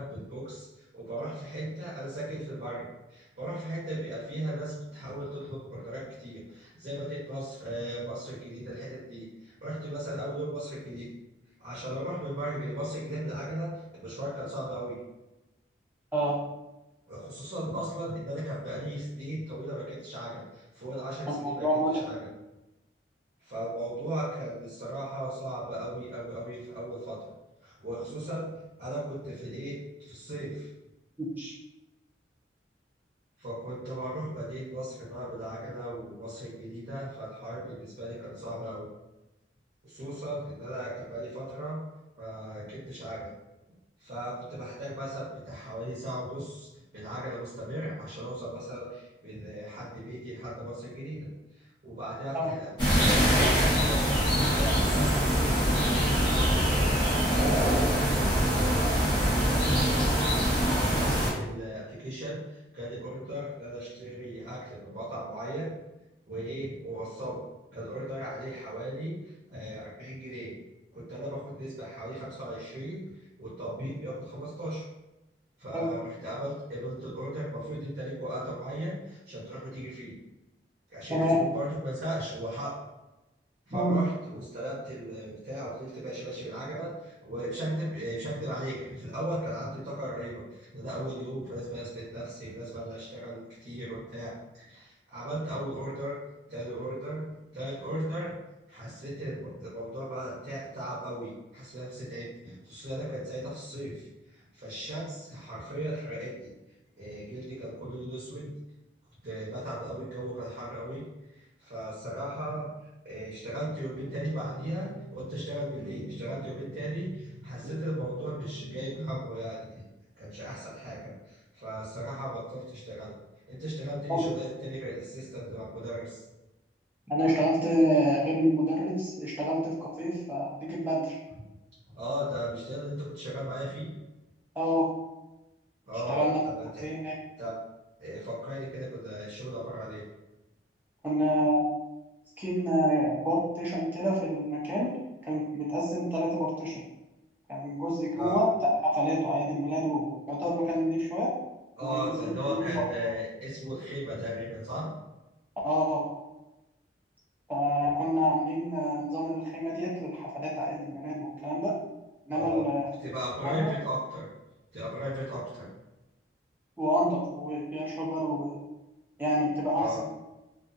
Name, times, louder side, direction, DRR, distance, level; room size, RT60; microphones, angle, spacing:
voice 1, 0.0-11.1 11.6-15.0 17.1-22.2 23.4-27.2 27.6-28.5 28.8-30.7 33.4-38.9 39.8-41.8 42.2-43.3 44.0-51.3 51.6-60.1 60.6-65.8 66.3-67.4 67.7-70.6 70.9-73.0 73.4-74.8 75.6-80.1 80.9-82.7 83.7-96.2 96.5-97.2 97.5-98.4 98.7-106.5 107.0-108.5 109.2-111.0 111.3-112.7 113.0-119.8 120.2-123.1 123.5-126.2 131.9-133.9 135.9-136.9 137.4-137.5 138.0-140.0 148.1-148.4 151.8-154.9 162.3-162.6 163.0-164.3 164.7-165.7 169.7-170.0, right 1 dB, 45° right, -8 dB, 0.8 m, -37 dB
voice 2, 16.1-16.4 21.3-22.0 31.2-31.5 52.3-52.5 75.7-76.0 81.1-81.4 83.7-84.0 124.1-124.3 127.1-131.2 134.6-135.0 136.1-136.4 136.8-137.2 141.0-141.7 142.4-145.0 145.2-146.8 147.5-151.4 151.8-152.8 155.6-156.1 157.5-161.7 162.3-162.9 163.4-163.7 166.8-168.6 169.2-170.1, equal, 10° right, -5 dB, 0.6 m, -28 dB
sound 1, 52.8-61.3, equal, 25° left, 1.1 m, -24 dB
New sad guitar melody, 114.0-118.9, right 1 dB, 65° right, 0.5 m, -43 dB
2.4 x 2.4 x 2.6 m, 0.99 s
head